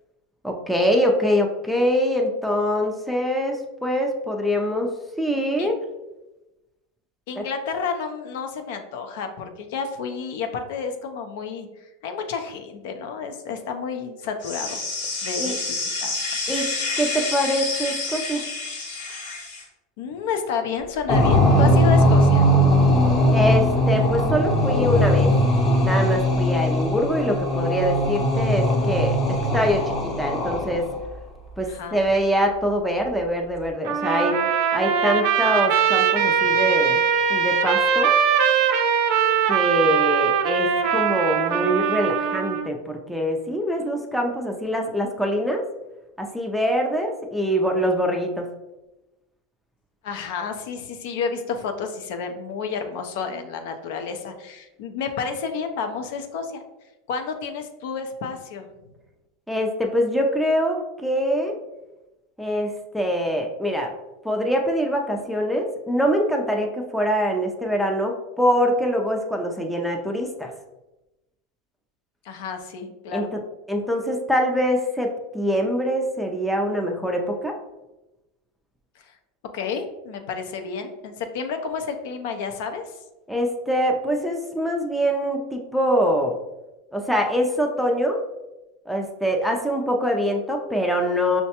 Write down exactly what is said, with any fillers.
Ok, ok, ok. Entonces, pues podríamos Ir. ir. Inglaterra no, no se me antoja porque ya fui y aparte es como muy, hay mucha gente, ¿no? Es, está muy saturado de ¿Y, visitantes. y qué te parece Escocia? Mm, está bien, suena bien. ¿Tú has ido a Escocia? Este, pues solo fui una vez. Nada más fui a Edimburgo y lo que podría decirte es que, es que estaba yo chiquita, entonces pues se Ajá. veía todo verde, verde, verde. O sea, hay, hay tantos campos así de, de pasto que es como muy relajante, porque sí, ves los campos así, las, las colinas así verdes y bo- los borreguitos. Ajá, sí, sí, sí, yo he visto fotos y se ve muy hermoso en la naturaleza. Me parece bien, vamos a Escocia. ¿Cuándo tienes tu espacio? Este, pues yo creo que, este, mira, podría pedir vacaciones. No me encantaría que fuera en este verano porque luego es cuando se llena de turistas. Ajá, sí, claro. Ento- entonces, tal vez septiembre sería una mejor época. Ok, me parece bien. En septiembre, ¿cómo es el clima? ¿Ya sabes? Este, pues es más bien tipo, o sea, es otoño, este, hace un poco de viento, pero no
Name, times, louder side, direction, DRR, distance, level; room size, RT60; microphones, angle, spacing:
voice 1, 0.4-4.9 5.2-5.8 7.4-7.5 15.4-15.5 16.5-16.7 17.0-18.4 23.3-25.3 25.8-30.9 31.6-34.4 34.7-37.0 37.3-38.2 39.5-45.6 46.2-48.5 59.5-61.6 62.4-63.9 64.2-70.5 73.1-73.4 73.7-77.6 83.3-86.4 86.9-88.2 88.9-91.4, equal, ahead, 1 dB, 0.4 m, -24 dB
voice 2, 7.3-11.7 12.0-14.8 15.2-16.2 16.5-16.6 19.1-19.3 20.0-22.4 31.6-32.0 36.4-36.7 50.0-56.6 57.1-58.7 72.2-73.3 79.0-79.1 79.5-82.9, left 5 dB, 65° left, 6 dB, 0.5 m, -30 dB
sound 1, 14.4-19.6, left 3 dB, 80° left, 1.1 m, -29 dB
sound 2, 21.1-31.0, equal, 30° left, 0.8 m, -19 dB
Trumpet, 33.9-42.7, right 7 dB, 60° right, 0.5 m, -21 dB
5.5 x 2.1 x 2.8 m, 1.0 s
supercardioid pair, 140°, 0 cm